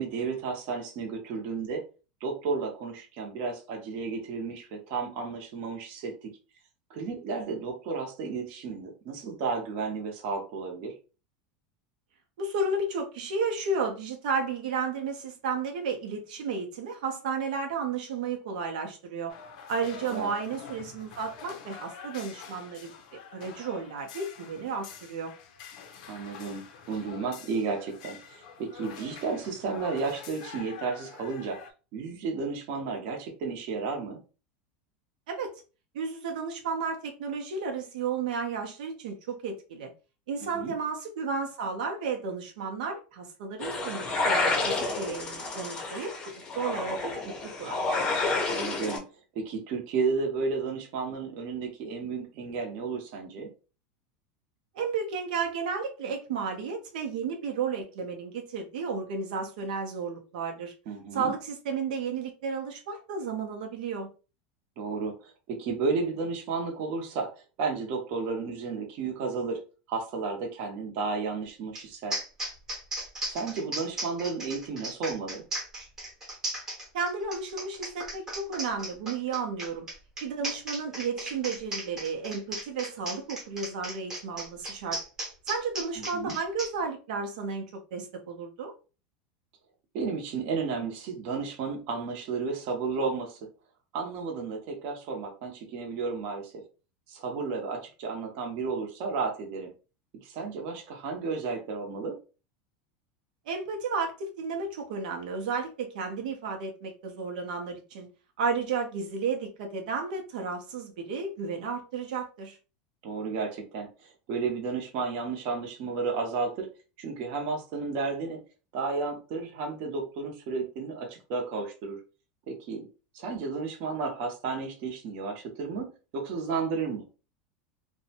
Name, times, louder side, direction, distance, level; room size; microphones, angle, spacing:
voice 1, 0.0-1.8 2.2-6.3 6.9-10.9 20.1-20.3 26.1-31.6 31.9-34.2 40.5-40.7 48.5-49.0 49.3-53.5 60.9-61.3 64.8-67.3 67.6-69.6 69.9-72.2 73.3-75.4 86.0-86.3 89.9-93.4 93.9-96.6 97.1-99.7 100.2-102.2 113.0-116.7 117.0-118.4 118.7-122.0 122.5-122.9 123.1-125.9 126.1-127.0, right 4 dB, 45° right, 0.7 m, -32 dB
voice 2, 12.4-19.3 19.7-22.9 23.3-25.3 35.3-35.5 35.9-39.9 40.3-47.8 54.7-60.7 61.1-64.1 76.9-79.9 80.2-85.0 85.5-88.7 103.5-108.1 108.4-112.6, right 4 dB, 75° right, 0.6 m, -33 dB
sound 1, 19.3-31.7, left 7 dB, 70° left, 0.5 m, -46 dB
sound 2, 43.6-49.0, left 3 dB, 20° left, 0.6 m, -29 dB
sound 3, 71.7-71.8 72.1-86.7, right 1 dB, 10° right, 0.8 m, -36 dB
2.6 x 2.1 x 2.7 m
supercardioid pair, 170°, 4 cm